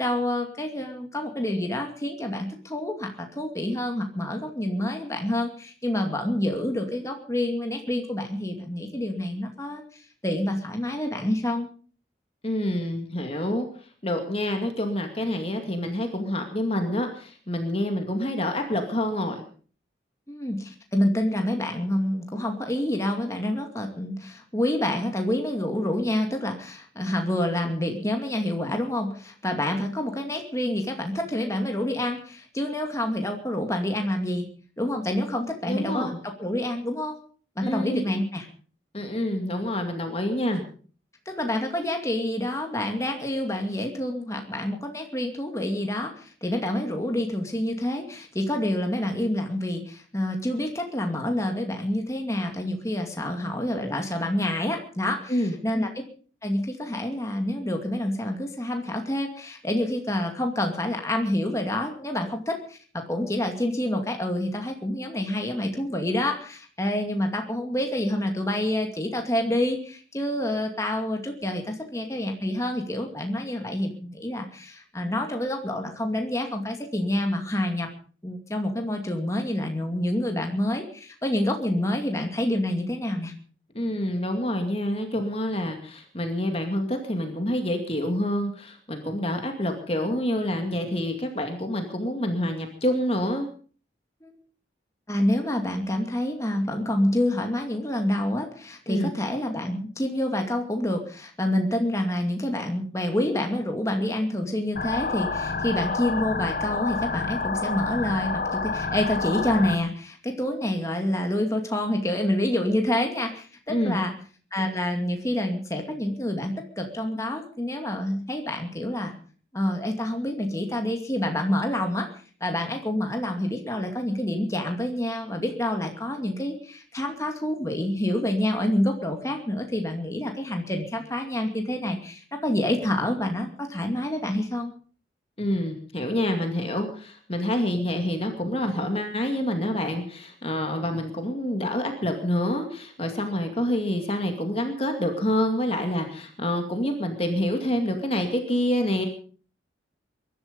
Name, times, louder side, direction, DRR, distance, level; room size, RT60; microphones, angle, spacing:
voice 1, 0.0-11.7 20.3-34.5 34.8-36.1 36.4-37.2 37.6-38.5 41.3-55.9 56.4-77.9 78.2-83.3 94.2-94.4 95.1-114.1 114.5-119.1 119.5-122.1 122.4-134.7, left 1 dB, 15° left, 3 dB, 2.4 m, -27 dB
voice 2, 12.4-13.7 14.0-19.4 35.6-36.2 37.6-38.0 38.9-40.6 55.3-55.6 83.7-93.5 98.9-99.1 113.7-114.0 135.4-149.1, left 1 dB, 30° left, 5 dB, 2.3 m, -27 dB
sound 1, 104.8-109.8, left 4 dB, 50° left, 1.4 m, -28 dB
22.5 x 12.0 x 5.3 m, 0.44 s
head